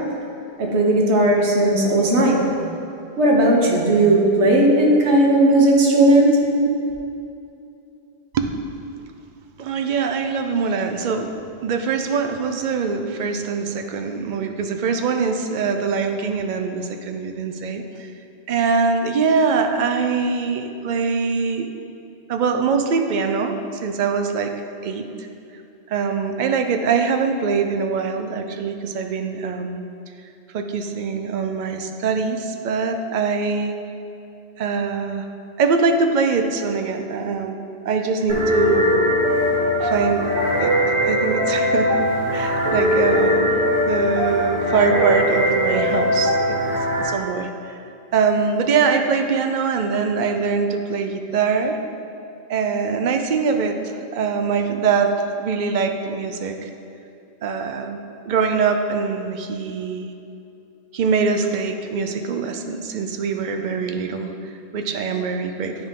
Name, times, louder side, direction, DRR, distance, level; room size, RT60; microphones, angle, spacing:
voice 1, 0.6-2.6 3.2-6.3, right 1 dB, 75° right, -1 dB, 1.2 m, -16 dB
voice 2, 5.9-6.3 6.6-6.8 8.3-8.5 9.6-11.3 11.6-18.1 18.5-21.7 22.3-24.5 24.8-25.3 25.9-29.8 30.5-33.7 34.6-35.3 35.6-37.6 37.9-39.0 39.8-40.3 40.6-40.7 41.0-43.6 43.9-46.6 47.0-47.5 48.1-51.8 52.5-56.7 57.4-58.0 58.3-60.1 60.9-65.9, right 5 dB, 60° right, 6 dB, 0.5 m, -23 dB
sound 1, 38.3-47.0, equal, 25° right, 1.1 m, -20 dB
9.7 x 3.6 x 3.7 m, 2.7 s
omnidirectional pair, 1.2 m